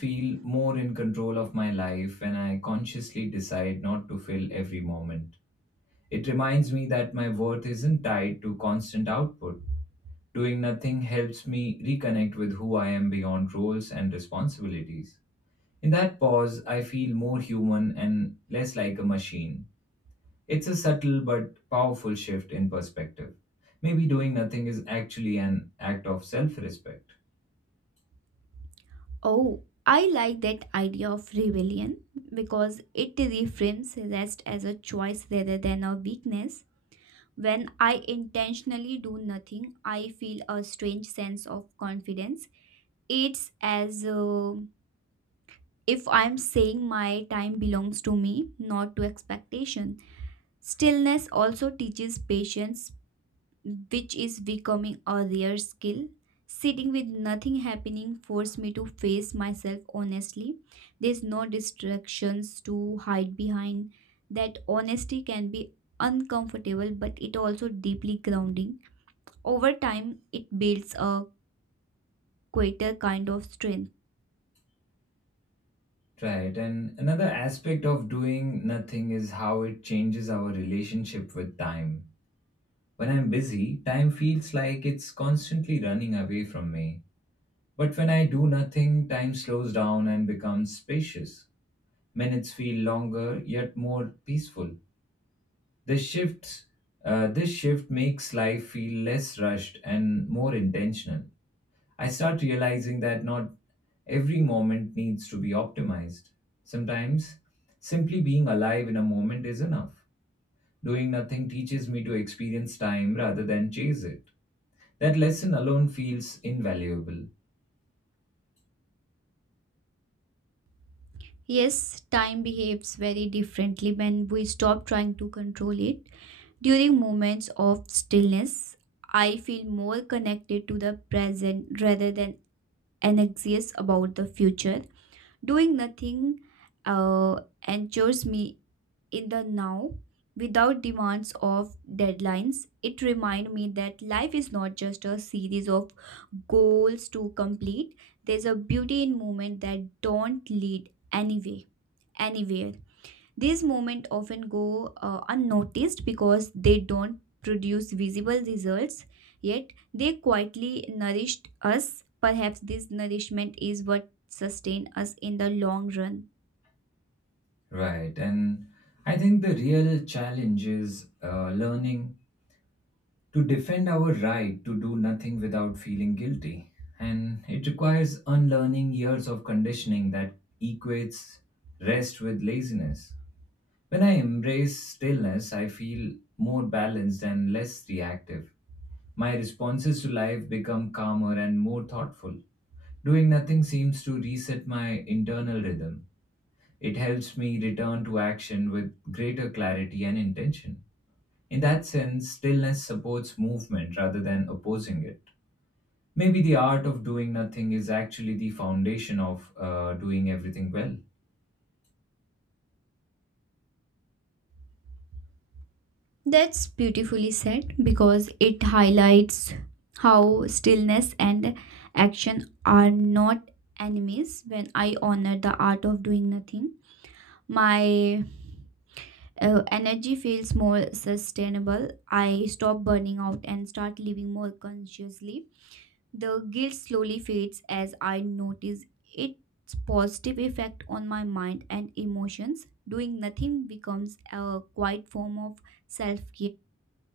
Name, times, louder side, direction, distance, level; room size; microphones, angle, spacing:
voice 1, 0.0-5.2 6.1-9.5 10.3-15.0 15.8-19.6 20.5-23.3 23.8-27.0 76.2-82.0 83.0-86.9 87.8-91.4 92.1-94.7 95.9-96.6 97.0-101.2 102.0-103.5 104.1-106.2 106.7-107.3 107.8-109.9 110.8-114.2 115.0-117.3 167.7-168.7 169.0-172.1 173.3-176.6 177.0-180.3 180.6-181.3 181.8-183.1 183.9-188.4 189.2-192.4 193.0-196.0 196.8-200.7 201.5-205.1 206.2-211.0, equal, 35° left, 1.6 m, -27 dB
voice 2, 29.2-29.6 29.9-32.0 32.3-36.5 37.4-42.4 43.1-43.3 43.6-44.7 45.9-49.9 50.8-52.8 53.6-56.1 56.6-60.5 61.0-63.9 64.3-65.6 66.0-68.7 69.4-71.2 72.5-73.9 121.5-121.8 122.1-125.9 126.2-128.5 129.1-132.3 133.0-134.8 135.4-136.3 136.8-137.4 137.7-138.5 139.1-139.9 140.4-142.5 142.8-147.8 148.3-150.8 151.1-151.6 152.2-152.7 153.0-157.1 157.4-158.9 159.4-159.6 159.9-161.4 161.6-161.8 162.2-164.0 164.4-166.2 216.3-219.6 220.0-223.4 223.8-226.7 227.3-228.2 229.0-235.4 235.7-235.8 236.1-238.8 239.1-239.3 239.9-242.5 242.9-245.5 246.0-246.5, right 5 dB, 80° right, 0.3 m, -27 dB
2.7 x 2.4 x 2.5 m
head